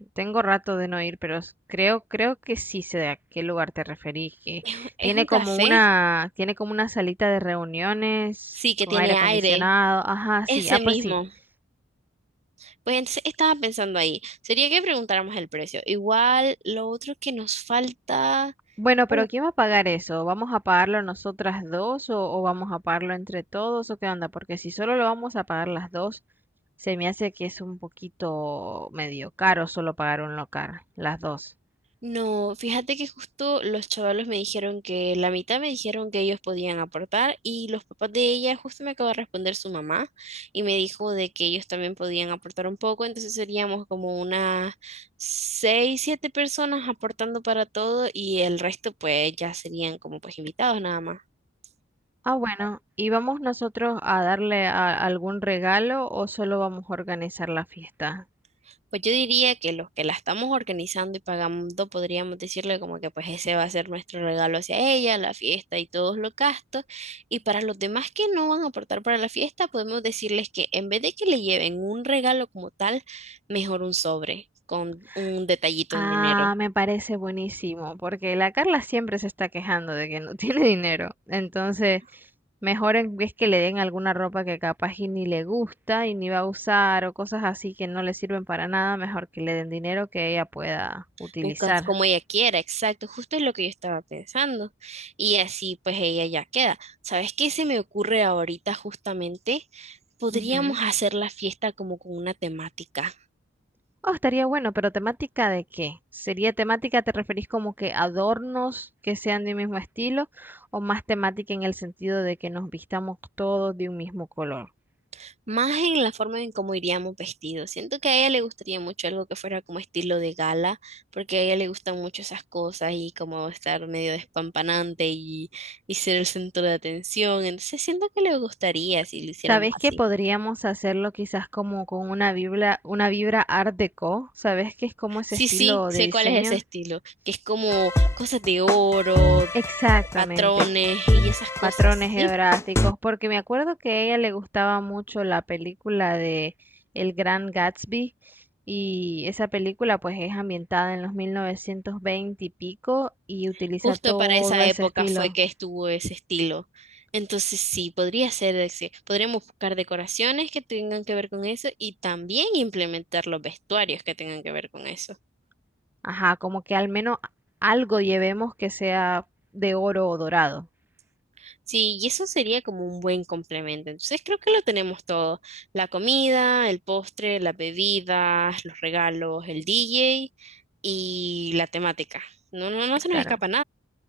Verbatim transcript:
Tengo rato de no ir, pero s- creo, creo que sí sé a qué lugar te referís. Que Es tiene un como café, una, tiene como una salita de reuniones sí, que con aire tiene aire. acondicionado. Ajá, sí, ah, Ese pues sí. mismo. Pues entonces estaba pensando ahí. Sería que preguntáramos el precio. Igual, lo otro que nos falta. Bueno, pero Bueno, ¿quién va a pagar eso? ¿Vamos a pagarlo nosotras dos o, o vamos a pagarlo entre todos o qué onda? Porque si solo lo vamos a pagar las dos, se me hace que es un poquito medio caro solo pagar un local, las dos. no, fíjate que justo los chavalos me dijeron que la mitad me dijeron que ellos podían aportar y los papás de ella, justo me acaba de responder su mamá y me dijo de que ellos también podían aportar un poco, entonces seríamos como unas seis, siete personas aportando para todo y el resto pues ya serían como pues invitados nada más. Ah, bueno, ¿y vamos nosotros a darle a- algún regalo o solo vamos a organizar la fiesta? Pues yo diría que los que la estamos organizando y pagando podríamos decirle como que pues ese va a ser nuestro regalo hacia ella, la fiesta y todos los gastos. Y para los demás que no van a aportar para la fiesta, podemos decirles que en vez de que le lleven un regalo como tal, mejor un sobre con un detallito en dinero. Ah, me parece buenísimo, porque la Carla siempre se está quejando de que no tiene dinero. Entonces, mejor en vez que le den alguna ropa que capaz y ni le gusta y ni va a usar o cosas así que no le sirven para nada, mejor que le den dinero que ella pueda Buscas utilizar. como ella quiera, exacto, justo es lo que yo estaba pensando. Y así pues ella ya queda. ¿Sabes qué se me ocurre ahorita justamente? Ujú. Podríamos hacer la fiesta como con una temática. Oh, estaría bueno, pero ¿temática de qué? ¿Sería temática, te referís como que adornos que sean de un mismo estilo o más temática en el sentido de que nos vistamos todos de un mismo color? Más en la forma en cómo iríamos vestidos. Siento que a ella le gustaría mucho algo que fuera como estilo de gala, porque a ella le gustan mucho esas cosas y como estar medio despampanante y, y ser el centro de atención. Entonces siento que le gustaría si lo hiciéramos ¿Sabés que así. podríamos hacerlo quizás como con una vibra, una vibra art déco? ¿Sabés qué es como ese Sí, sí, estilo de sé cuál es ese diseño? estilo, que es como cosas de oro, Exactamente, patrones y esas cosas. patrones Sí, geográficos, porque me acuerdo que a ella le gustaba mucho la película de El Gran Gatsby y esa película pues es ambientada en los mil novecientos veinte y pico y utiliza justo para todo esa ese época fue estilo. que estuvo ese estilo. Entonces sí, podría ser, ese- podríamos buscar decoraciones que tengan que ver con eso y también implementar los vestuarios que tengan que ver con eso. Ajá, como que al menos algo llevemos que sea de oro o dorado. Sí, y eso sería como un buen complemento. Entonces creo que lo tenemos todo. La comida, el postre, las bebidas, los regalos, el D J y la temática. No, no, no se nos Claro. escapa nada.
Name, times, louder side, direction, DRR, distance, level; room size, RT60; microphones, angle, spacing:
voice 1, 0.2-11.1 18.8-26.2 26.8-31.5 52.2-58.2 75.1-75.3 75.9-82.3 82.6-91.9 100.3-100.8 104.0-114.7 129.5-136.6 139.5-140.7 141.6-146.5 146.9-155.3 166.0-167.2 167.6-169.2 169.5-170.7 183.1-183.3, right 1 dB, 10° right, 1.7 m, -26 dB
voice 2, 4.6-5.8 8.6-9.7 10.5-11.3 12.6-18.5 19.1-19.3 32.0-51.2 58.9-74.4 74.7-76.5 91.4-102.7 102.9-103.1 115.1-129.6 135.3-139.5 140.2-141.9 142.2-142.3 153.5-165.1 171.4-180.6 180.8-183.6, right 3 dB, 35° right, 2.5 m, -26 dB
sound 1, 137.7-142.9, left 1 dB, 15° left, 0.5 m, -21 dB
open air
head